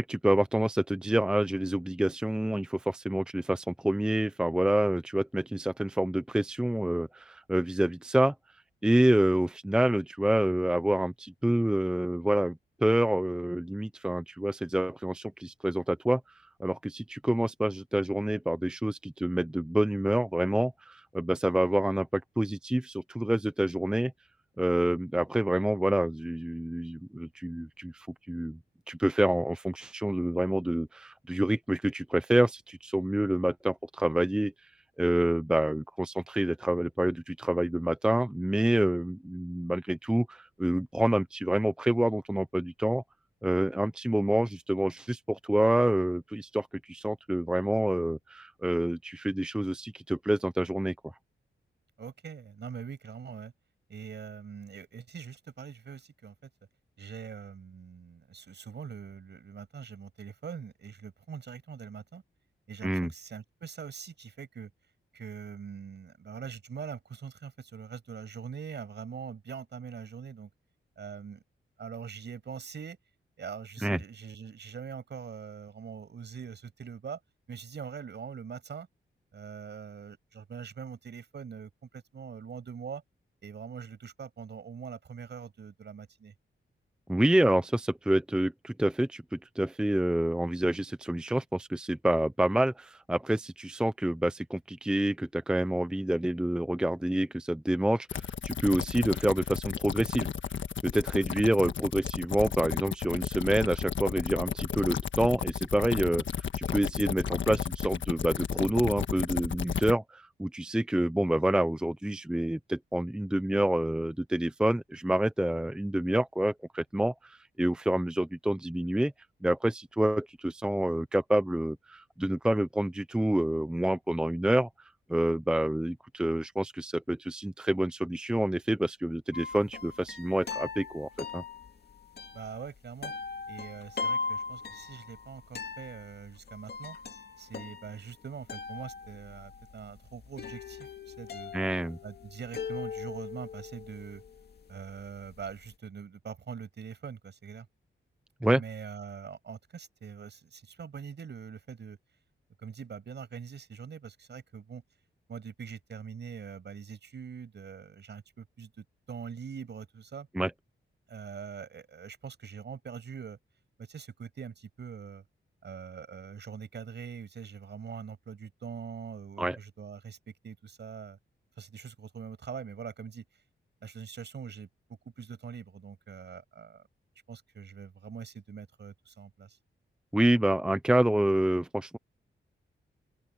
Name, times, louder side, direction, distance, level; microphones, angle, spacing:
voice 1, 0.0-8.3 8.8-16.2 16.6-24.1 24.6-28.6 28.9-34.5 35.0-43.0 43.4-51.1 62.8-63.1 73.8-74.0 87.1-100.3 100.8-119.1 119.4-124.7 125.1-131.4 141.5-142.0 148.4-148.6 160.3-160.5 169.4-169.6 180.1-182.0, right 1 dB, 5° right, 0.6 m, -27 dB
voice 2, 52.0-53.5 53.9-56.5 57.0-62.2 62.7-64.7 65.1-70.5 71.0-71.4 71.8-73.0 73.4-77.2 77.5-78.9 79.3-83.0 83.4-86.3 132.3-133.1 133.5-137.0 137.4-141.5 142.0-144.2 144.7-147.7 148.5-152.0 152.6-154.8 155.3-160.3 161.1-163.4 163.8-165.2 165.6-171.2 171.6-173.2 173.8-176.8 177.3-179.6, right 6 dB, 60° right, 6.7 m, -43 dB
sound 1, 98.1-109.9, left 8 dB, 70° left, 1.6 m, -33 dB
sound 2, 129.3-145.7, left 5 dB, 50° left, 2.4 m, -40 dB
wide cardioid pair, 170°, 20 cm